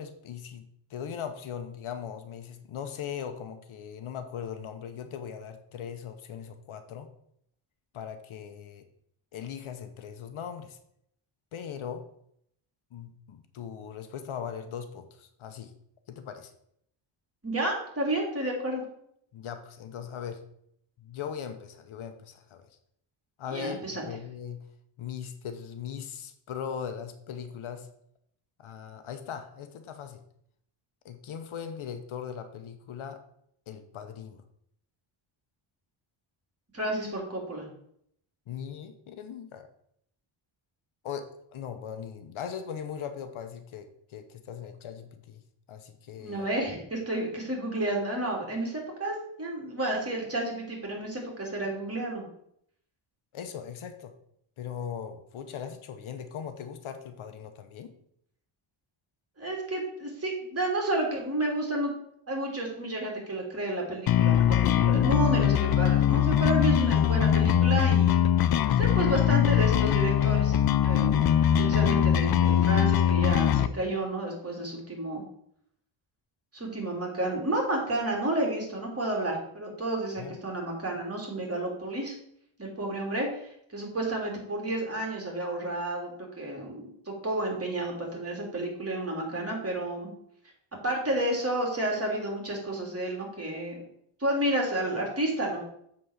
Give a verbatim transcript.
es- y si te doy una opción, digamos, me dices, no sé, o como que no me acuerdo el nombre, yo te voy a dar tres opciones o cuatro para que elijas entre esos nombres. Pero mm, tu respuesta va a valer dos puntos. Así, ¿qué te parece? ¿Ya? ¿Está bien? Estoy de acuerdo. Ya, pues entonces, a ver, yo voy a empezar, yo voy a empezar, a ver. A Ya, ver, empezate. eh, mister Miss Pro de las películas. Ah, ahí está, este está fácil. Eh, ¿Quién fue el director de la película El Padrino? Francis Ford Coppola. Mierda. O- no, bueno, ni, has respondido muy rápido para decir que, que, que estás en el ChatGPT. Así A que, ver, que estoy, que estoy googleando. No, en mis épocas, ya, bueno, sí, el ChatGPT, pero en mis épocas era googlearlo. eso, exacto. Pero, pucha, lo has hecho bien. ¿De cómo te gusta darte El Padrino también? Es que sí, no, no solo que me gusta, no, hay muchos, mucha gente que lo cree la película, la mejor película del mundo y no sé qué cosas, ¿no? O sea, para mí es una buena película y sé pues bastante de estos directores, eh, especialmente de, de Francis, que ya se cayó, ¿no? Después de su último, su última macana, no macana, no la he visto, no puedo hablar, pero todos dicen que ¿Ya? está una macana, ¿no? Su megalópolis, del pobre hombre, que supuestamente por diez años había ahorrado, creo que um, to- todo empeñado para tener esa película en una macana, pero aparte de eso, se ha sabido muchas cosas de él, ¿no? Que tú admiras al artista, ¿no?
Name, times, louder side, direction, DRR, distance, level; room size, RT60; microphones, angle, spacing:
voice 1, 0.0-7.1 7.9-8.8 9.3-10.8 11.5-12.0 12.9-15.7 16.1-16.5 19.3-20.4 21.0-22.8 23.4-24.6 25.0-27.9 28.6-30.2 31.0-33.2 33.7-34.4 38.5-39.7 41.0-45.4 45.7-46.5 53.3-54.1 54.6-57.9 80.2-80.4, left 8 dB, 75° left, 8 dB, 1.1 m, -39 dB
voice 2, 17.4-18.8 23.5-23.9 36.7-37.7 46.2-52.2 59.4-61.9 62.3-68.2 68.8-75.2 76.5-82.1 82.6-90.1 90.8-93.8 94.2-95.6, right 1 dB, 30° right, 0 dB, 3.1 m, -31 dB
sound 1, 64.1-73.7, left 10 dB, 50° left, 0.5 m, -22 dB
7.7 x 4.2 x 6.5 m, 0.70 s
cardioid pair, 95°, 50 cm